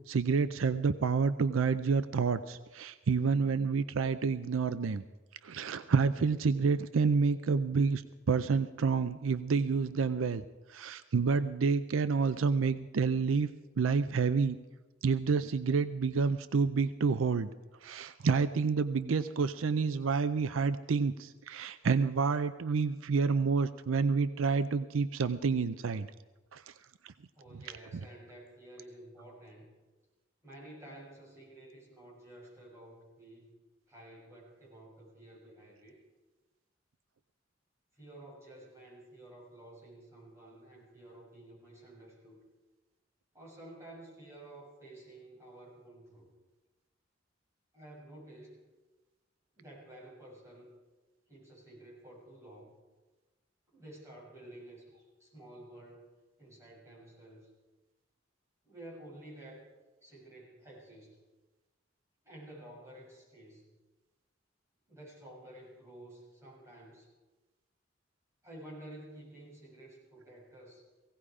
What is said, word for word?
Cigarettes have the power to guide your thoughts even when we try to ignore them. I feel cigarettes can make a big person strong if they use them well, but they can also make their life, life heavy if the cigarette becomes too big to hold. I think the biggest question is why we hide things and what we fear most when we try to keep something inside. Oh, yes, and that fear is important. Many times a cigarette is not just about the high, but about the fear behind it. Fear of judgment, fear of losing someone, and fear of being misunderstood. Or sometimes fear of facing our own truth. I have noticed that when a person keeps a cigarette for too long, they start building a s- small world inside themselves where only that cigarette exists. And the longer it stays, the stronger it grows. Sometimes I wonder if keeping cigarettes protect us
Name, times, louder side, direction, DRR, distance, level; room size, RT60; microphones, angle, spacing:
voice 1, 0.1-5.0 5.4-8.0 8.3-10.4 10.7-13.5 13.8-14.6 15.0-17.5 17.8-26.1 26.5-26.6, right 5 dB, 80° right, 13 dB, 0.5 m, -29 dB
voice 2, 27.3-29.7 30.4-33.5 33.9-36.0 37.9-42.4 43.3-46.3 47.7-48.6 49.6-50.7 51.3-52.7 53.7-56.1 56.4-57.5 58.6-59.7 60.0-61.1 62.2-63.6 64.9-67.1 68.4-70.8, right 1 dB, 15° right, -5 dB, 6.6 m, -51 dB
17.0 x 17.0 x 4.9 m, 1.2 s
head